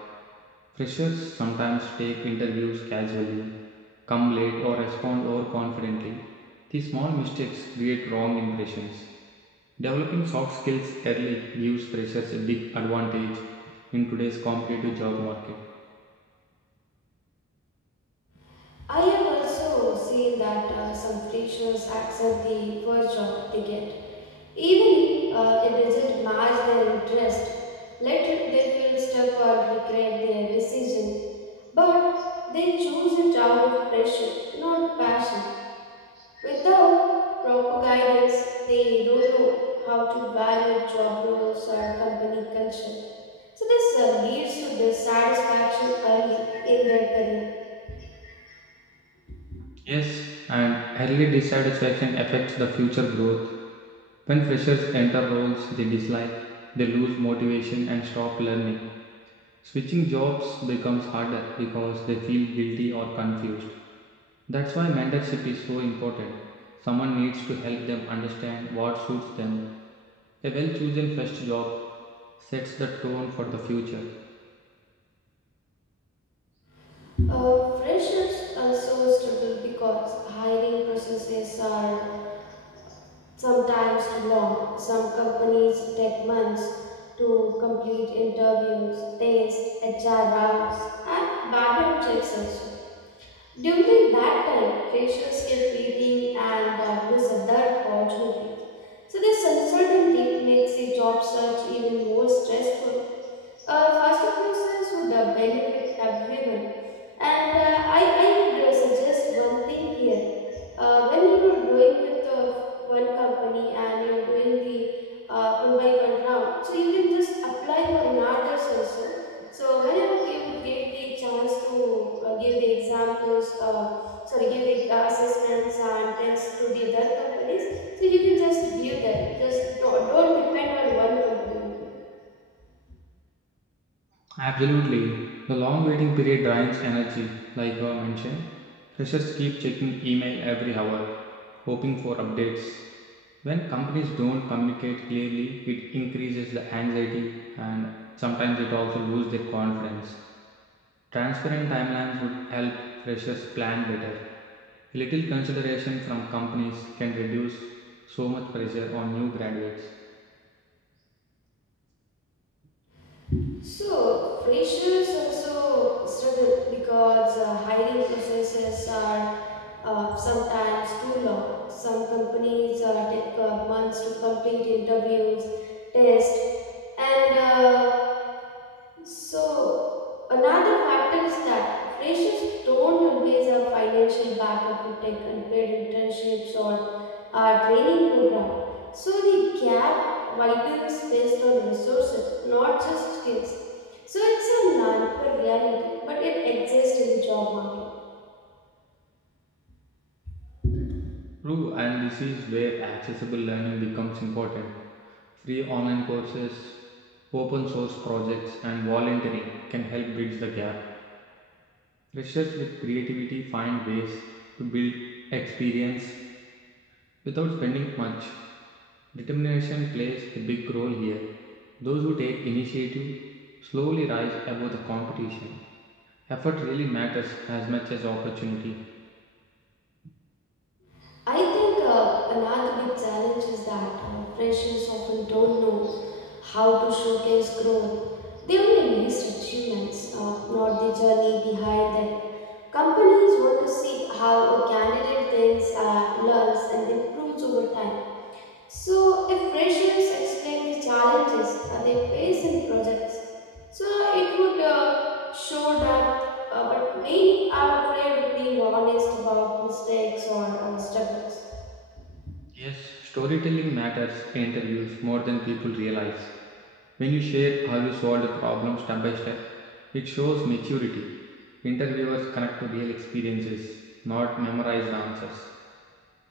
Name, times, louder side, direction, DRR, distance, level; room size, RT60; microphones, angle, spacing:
voice 1, 0.7-3.5 4.1-6.2 6.7-9.0 9.8-13.4 13.9-15.6 45.5-45.6 49.9-53.5 54.3-56.3 56.7-58.9 59.6-63.6 64.5-66.4 66.8-69.6 70.4-71.7 72.4-74.0 124.4-124.5 134.4-135.2 135.5-137.3 137.6-138.5 138.9-141.0 141.7-142.8 143.4-150.2 151.1-152.8 153.0-154.2 154.9-157.6 158.1-159.9 201.4-204.7 205.4-206.7 207.3-210.8 212.1-214.2 214.6-215.0 215.3-216.1 217.2-218.3 219.1-221.2 221.8-223.1 223.6-225.6 226.3-228.8 235.5-235.6 240.4-240.5 262.5-266.3 267.0-269.4 269.9-271.0 271.6-273.8 274.0-275.5, right 2 dB, 35° right, 0 dB, 0.6 m, -27 dB
voice 2, 18.9-23.8 24.6-27.4 28.0-31.1 31.7-32.1 32.5-35.4 36.4-37.0 37.4-38.4 38.7-39.5 39.8-42.9 43.6-47.5 77.2-82.1 83.4-86.7 87.2-89.5 89.8-92.7 93.5-98.5 99.1-103.0 103.6-106.6 107.2-110.2 110.7-112.5 112.8-114.9 115.3-119.1 119.5-123.9 124.3-127.6 128.0-131.8 163.3-169.3 169.8-171.5 171.8-175.4 175.9-176.3 177.0-177.9 179.0-179.8 180.3-181.7 182.0-186.8 187.3-188.5 189.0-193.4 194.1-195.8 196.0-197.9 200.6-201.0 231.3-237.9 238.4-242.1 242.7-247.9 248.7-253.0 253.7-255.0 255.3-256.1 256.5-261.4, left 1 dB, 90° left, -5 dB, 2.6 m, -22 dB
16.5 x 8.2 x 2.4 m, 2.1 s
head